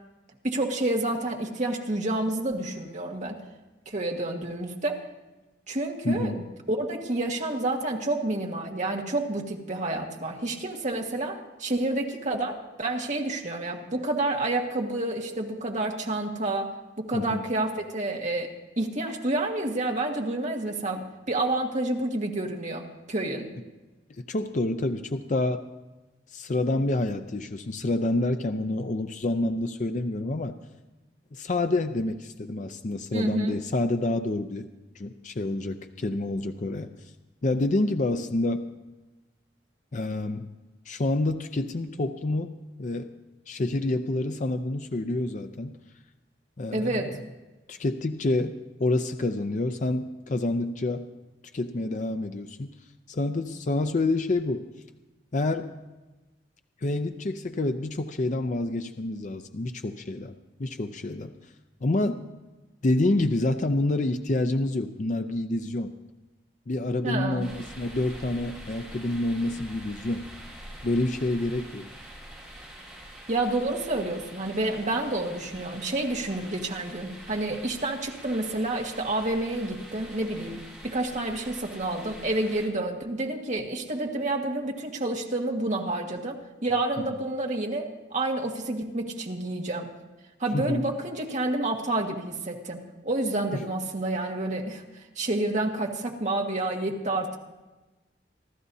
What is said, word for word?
birçok şeye zaten ihtiyaç duyacağımızı da düşünmüyorum ben köye döndüğümüzde. Çünkü oradaki yaşam zaten çok minimal. Yani çok butik bir hayat var. Hiç kimse mesela şehirdeki kadar, ben şeyi düşünüyorum ya, bu kadar ayakkabı, işte bu kadar çanta, bu Hı hı. kadar kıyafete e, ihtiyaç duyar mıyız ya? Bence duymayız mesela. Bir avantajı bu gibi görünüyor köyün. E, Çok doğru tabii. Çok daha sıradan bir hayat yaşıyorsun. Sıradan derken bunu olumsuz anlamda söylemiyorum ama sade demek istedim aslında. Hı Sıradan hı. değil. Sade daha doğru bir cü- şey olacak, kelime olacak oraya. Ya dediğin gibi aslında Eee, şu anda tüketim toplumu ve şehir yapıları sana bunu söylüyor zaten. Eee, Evet. Tükettikçe orası kazanıyor. Sen kazandıkça tüketmeye devam ediyorsun. Sana da sana söylediği şey bu. Eğer köye gideceksek evet birçok şeyden vazgeçmemiz lazım. Birçok şeyden. Birçok şeyden. Ama dediğin gibi zaten bunlara ihtiyacımız yok. Bunlar bir illüzyon. Bir arabanın Ha. olmasına dört tane ayakkabının olması bir illüzyon. Böyle bir şeye gerek yok. Ya doğru söylüyorsun. Hani ben, ben de onu düşünüyorum. Şey düşündüm geçen gün. Hani işten çıktım mesela, işte A V M'ye gittim. Ne bileyim. Birkaç tane bir şey satın aldım. Eve geri döndüm. Dedim ki işte, dedim ya, bugün bütün çalıştığımı buna harcadım. Yarın da bunları yine aynı ofise gitmek için giyeceğim. Ha, böyle bakınca kendimi aptal gibi hissettim. O yüzden dedim aslında, yani böyle şehirden kaçsak mı abi, ya yetti artık.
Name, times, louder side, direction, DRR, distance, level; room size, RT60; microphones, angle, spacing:
voice 1, 0.4-3.4 3.9-5.1 5.7-6.4 6.7-23.5 33.1-33.6 46.7-47.2 67.0-67.5 73.3-80.6 80.8-89.9 90.4-97.4, right 2 dB, 45° right, 1 dB, 1.7 m, -29 dB
voice 2, 6.0-6.5 17.1-17.4 24.1-25.6 26.3-30.5 31.3-34.7 35.0-36.9 37.4-38.7 39.9-40.5 40.9-42.5 42.8-43.1 43.5-45.8 46.6-47.1 47.7-51.1 51.5-52.7 53.1-54.7 55.3-55.7 56.8-60.3 60.6-61.3 61.8-62.2 62.8-65.9 66.7-70.3 70.8-71.9 90.5-90.8, left 2 dB, 45° left, 7 dB, 0.5 m, -28 dB
sound 1, 67.4-82.7, right 1 dB, 5° right, 4.9 m, -45 dB
27.5 x 13.0 x 2.7 m, 1.1 s
head